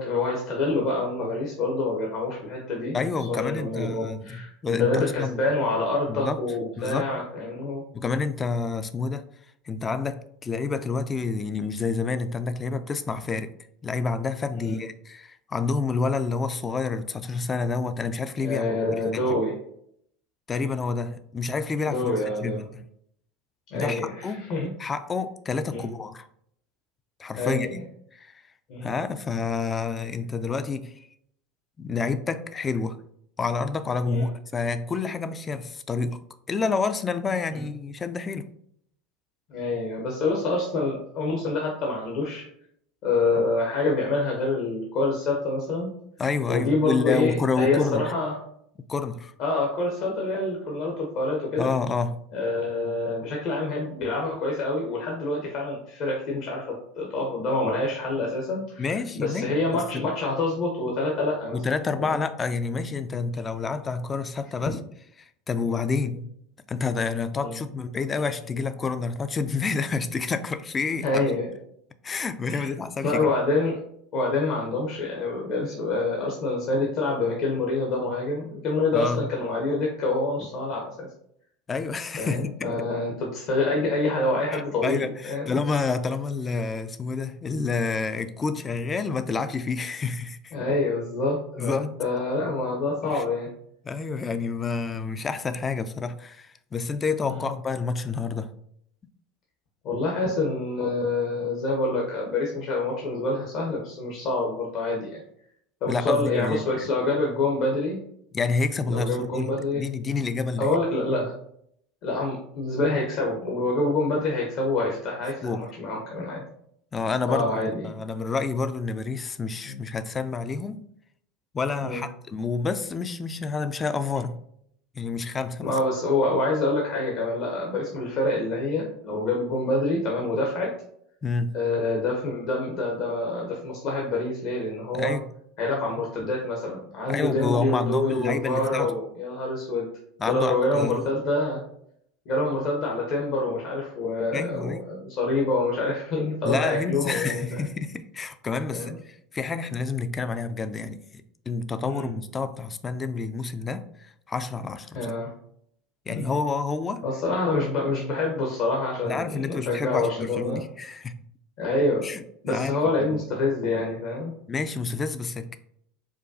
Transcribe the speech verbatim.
هو هيستغلّوا بقى هم باريس برضه ما بيرحموش في الحتّة دي، أيوه، خصوصًا وكمان إنه أنت إنه أنت أنت الباب أصلًا كسبان وعلى أرضك بالضبط، بالضبط. وبتاع فاهمني؟ وكمان أنت اسمه إيه ده، أنت عندك لعيبة دلوقتي يعني مش زي زمان، أنت عندك لعيبة بتصنع فارق، لعيبة عندها إمم. فرديات. عندهم الولد اللي هو الصغير اللي تسعتاشر سنة دوّة، أنا مش عارف ليه بيلعب في باريس آآ سان جيرمان. دوي، تقريبًا هو ده، مش عارف ليه بيلعب في باريس دوي سان آه، جيرمان ده. ده أيوه. حقه حقه تلاتة إمم، كبار حرفيًا أيوه. يعني. إمم. ها فأنت دلوقتي لعيبتك حلوة وعلى أرضك وعلى إمم. جمهورك، فكل حاجة ماشية في طريقك، إلا لو أرسنال بقى إمم. يعني شد حيله. أيوه، بس بُص أرسنال هو الموسم ده حتى ما عندوش آآ حاجة بيعملها غير الكور الثابتة مثلًا، أيوه ودي أيوه برضه وال إيه، والكورة هي والكورنر الصراحة الكورنر آه، الكور الثابتة اللي هي الكورنرات والفاولات وكده، اه اه آآ بشكل عام هي بيلعبها كويسة أوي، ولحد دلوقتي فعلًا في فرق كتير مش عارفة ت تقف قدامها وما لهاش حل أساسًا، ماشي بس ماشي هي بس. ماتش ماتش هتضبط وتلاتة لأ مثلًا وتلاتة أربعة فاهمني؟ لأ يعني ماشي، أنت أنت لو لعبت على الكورة الثابتة بس. طب وبعدين أنت هت- يعني هتقعد إمم. تشوط من بعيد قوي عشان تجي لك كورنر، هتقعد تشوط من بعيد قوي عشان تجي لك كورنر في إيه يا عم؟ أيوه. ما هي ما تتحسبش لأ كده. وبعدين وبعدين ما عندهمش يعني باريس آآ أرسنال السنة دي بتلعب بميكيل مورينو ده مهاجم، ميكيل مورينو ده أصلًا اه كانوا مقعدينه دكة وهو نُص ملعب أساسًا. ايوه فاهم؟ فأنت بتستغل أي أي حد هو أي حد طبيعي ايوه. فاهم؟ طالما طالما ال- اسمه إيه ده ال- الكود شغال ما تلعبش فيه. أيوه بالضبط، فأنت بالظبط. لأ الموضوع صعب يعني. ايوه يعني ما مش احسن حاجه بصراحه. بس انت ايه إمم. توقعك بقى الماتش النهارده؟ والله حاسس إن آه، زي ما باقول لك باريس مش هيبقى الماتش بالنسبة لها سهل، بس مش صعب برضه عادي يعني. طب لا قصدي السؤال يعني بص باريس لو جاب الجون بدري يعني هيكسب ولا لو جاب هيخسر؟ الجون قول بدري اديني اديني الاجابه أقول لك النهائيه. لأ، لأ، لأ هم بالنسبة لي هيكسبوا، ولو جابوا جون بدري هيكسبوا وهيفتح هيفتح سكور. الماتش معاهم كمان عادي. اه انا برضو، آه عادي يعني. انا من رايي برضو ان باريس مش مش هتسمع عليهم ولا إمم. حتى، وبس مش مش ه- مش هيأفوروا يعني مش خمسه ما مثلا. بس هو وعايز أقول لك حاجة كمان لأ باريس من الفرق اللي هي لو جابت جون بدري تمام ودفعت امم آه، ده في ده ده ده ده في مصلحة باريس ليه؟ لأن هو ايوه هيلعب على المرتدات مثلا عنده ايوه ديمبلي هم عندهم ودوي اللعيبه اللي وكفارا تساعده. ويا نهار أسود ده عنده لو جالهم عند مرتدة جالهم مرتدة على تيمبر ومش عارف و- ايوه ايوه. وصليبة ومش عارف مين طبعا لا انسى. هياكلوهم يعني فاهم؟ وكمان بس فاهم؟ في حاجه احنا لازم نتكلم عليها بجد يعني، التطور مم. المستوى بتاع عثمان ديمبلي الموسم ده عشرة على عشرة بصراحه. آه. يعني هو هو الصراحة أنا مش ب... مش بحبه الصراحة انا عارف ان عشان انت مش بتحبه بشجع عشان برشلونة. برشلوني. أيوه انا بس عارف هو لعيب الكلام ده. مستفز يعني فاهم؟ ماشي مستفز بس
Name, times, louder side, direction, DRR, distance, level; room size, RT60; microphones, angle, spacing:
voice 1, 0.0-3.0 3.3-7.8 14.5-14.8 18.4-19.5 21.8-22.6 23.7-24.7 25.7-25.8 27.4-27.8 28.7-28.9 34.0-34.2 37.5-37.6 39.5-42.4 43.0-45.9 46.5-48.4 49.4-51.7 52.3-61.6 62.0-62.2 64.6-64.7 66.0-66.2 67.4-67.6 71.0-71.5 72.5-72.7 73.0-73.8 74.1-81.1 82.2-85.5 90.5-93.5 97.3-97.5 99.8-105.2 105.8-108.0 108.9-109.8 110.6-111.3 112.0-116.4 117.3-117.9 119.7-119.8 121.8-122.0 125.6-130.7 131.5-135.1 135.6-139.9 140.2-141.6 142.3-147.7 148.7-149.0 151.8-152.1 154.9-155.3 156.1-156.3 157.0-160.6 161.6-162.1 162.4-164.3, left 2 dB, 55° left, -2 dB, 0.8 m, -26 dB
voice 2, 2.9-5.4 6.1-6.4 6.8-7.1 7.9-9.2 9.7-13.5 13.8-18.7 20.5-22.1 22.4-22.8 23.7-24.5 24.8-26.3 27.2-27.8 28.1-28.4 28.8-31.1 31.8-33.0 33.4-36.2 36.5-38.4 46.2-48.1 48.9-49.3 51.6-52.2 58.8-59.6 59.9-60.0 61.5-64.8 65.2-66.3 66.7-71.3 72.0-73.3 78.9-79.2 81.7-82.5 84.5-90.6 91.6-91.9 93.1-93.2 93.8-98.5 105.9-106.9 108.3-110.8 115.4-115.6 116.9-117.5 117.8-120.8 121.5-124.3 125.0-125.7 131.2-131.5 134.9-135.3 137.1-138.9 140.2-141.1 144.3-144.8 146.4-154.9 156.1-157.0 159.1-161.2 162.0-163.3 164.5-165.6, left 4 dB, 25° left, 10 dB, 0.3 m, -29 dB
4.7 x 2.3 x 2.7 m, 0.70 s
hypercardioid pair, 85°, 0 cm